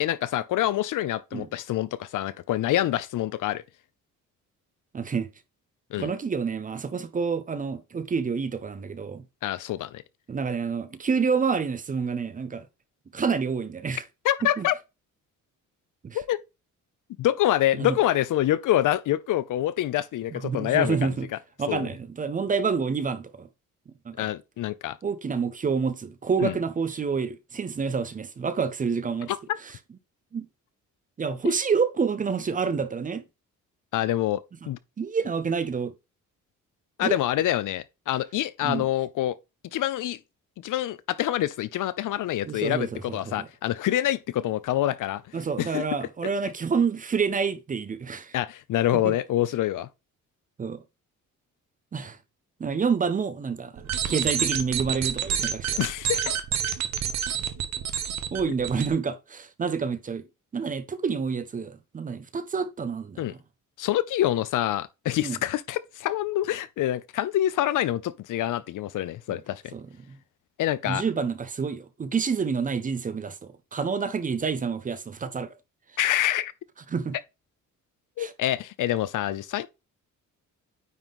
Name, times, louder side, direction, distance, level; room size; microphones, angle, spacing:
voice 1, 0.0-3.6 5.9-6.1 9.4-10.0 14.2-14.8 16.1-16.4 17.2-21.1 21.7-21.9 24.2-25.0 26.4-26.5 33.9-34.8 37.0-39.4 39.7-40.2 40.6-45.2 45.6-45.9 48.3-49.9 55.8-56.4 63.2-63.3 63.8-69.7 70.6-71.0 76.0-76.5 78.2-79.7, left 13 dB, 70° left, 0.7 m, -26 dB
voice 2, 4.9-5.3 6.0-9.2 10.3-12.7 13.1-14.0 14.6-14.7 16.0-16.2 17.7-18.0 20.4-21.3 21.6-23.5 24.0-24.3 25.0-29.3 29.6-29.7 30.3-30.5 31.2-33.2 35.0-35.9 37.0-37.2 38.6-38.9 42.5-43.5 45.3-48.3 49.0-49.2 50.6-50.8 51.9-52.2 52.6-55.8 58.3-60.3 60.5-63.4 65.2-65.4 69.3-69.4 69.7-70.2 70.8-75.5 76.9-77.2 78.2-78.3, right 5 dB, 25° right, 0.6 m, -28 dB
sound 1, 53.8-58.9, right 8 dB, 55° right, 1.0 m, -28 dB
9.4 x 3.9 x 3.5 m
cardioid pair, 170°, 32 cm